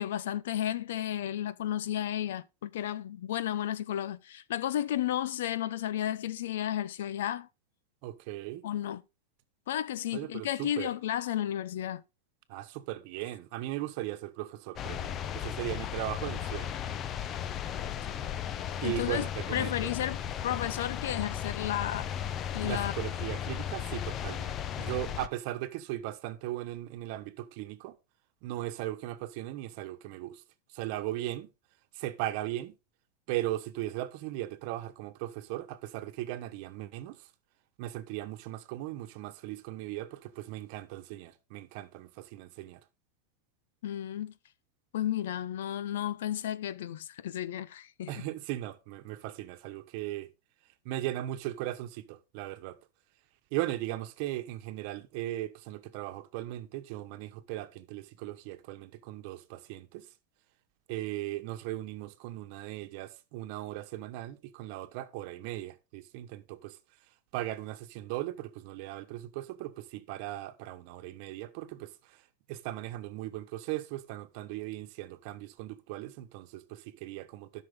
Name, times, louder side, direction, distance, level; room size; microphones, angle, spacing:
voice 1, 0.0-7.5 8.6-9.0 9.7-12.0 18.8-22.1 22.5-22.9 43.8-44.3 44.9-48.2, left 11 dB, 80° left, 0.6 m, -33 dB
voice 2, 8.0-8.6 10.1-10.9 12.5-16.8 18.8-19.7 22.6-28.0 28.4-30.4 30.7-31.5 31.9-32.8 33.3-37.3 37.8-42.8 48.1-50.3 50.8-52.8 53.5-60.1 60.9-66.8 67.3-72.2 72.5-77.6, right 15 dB, 55° right, 1.1 m, -38 dB
sound 1, 14.8-25.3, left 9 dB, 30° left, 0.7 m, -35 dB
12.0 x 6.1 x 3.6 m
supercardioid pair, 135°, 0 cm